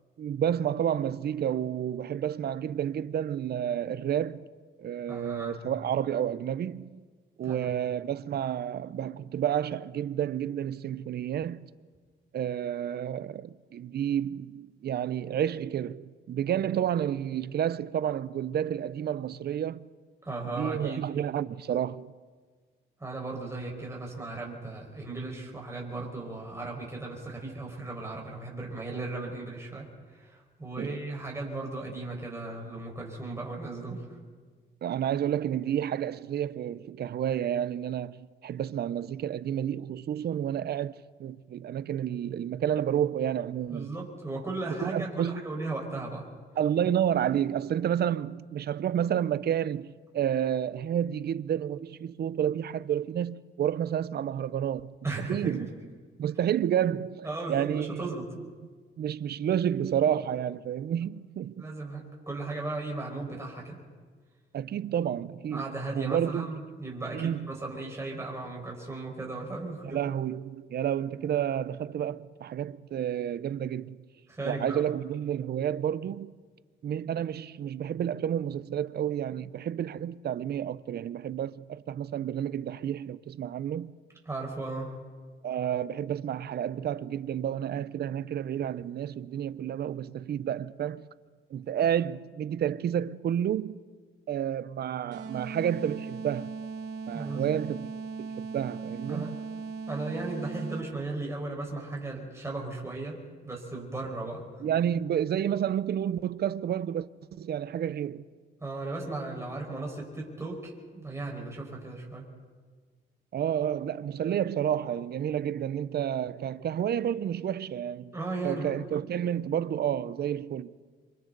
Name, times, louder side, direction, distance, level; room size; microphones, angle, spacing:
voice 1, 0.2-4.4 4.8-7.0 7.4-11.7 12.3-19.9 20.4-22.1 30.8-31.0 34.8-43.9 44.8-45.4 46.6-54.9 55.3-55.7 56.2-58.1 59.0-61.6 64.5-65.7 66.0-66.5 67.1-67.5 69.8-74.0 74.4-76.3 76.8-83.9 85.4-91.1 91.5-93.8 94.3-96.6 97.1-97.9 98.2-99.3 104.6-107.1 107.4-108.2 113.3-118.1 118.4-120.7, right 10 dB, 55° right, 0.6 m, -30 dB
voice 2, 5.1-5.6 7.4-7.8 20.3-21.0 23.0-34.2 43.7-46.3 55.0-55.8 57.2-58.4 61.6-63.8 65.5-70.0 74.3-74.8 84.3-85.0 91.8-91.9 97.1-97.5 99.1-99.4 99.9-104.5 108.6-112.3 118.1-118.8, right 2 dB, 15° right, 5.2 m, -36 dB
sound 1, 95.1-101.1, right 4 dB, 80° right, 4.1 m, -38 dB
27.0 x 24.5 x 4.0 m
cardioid pair, 90°, 20 cm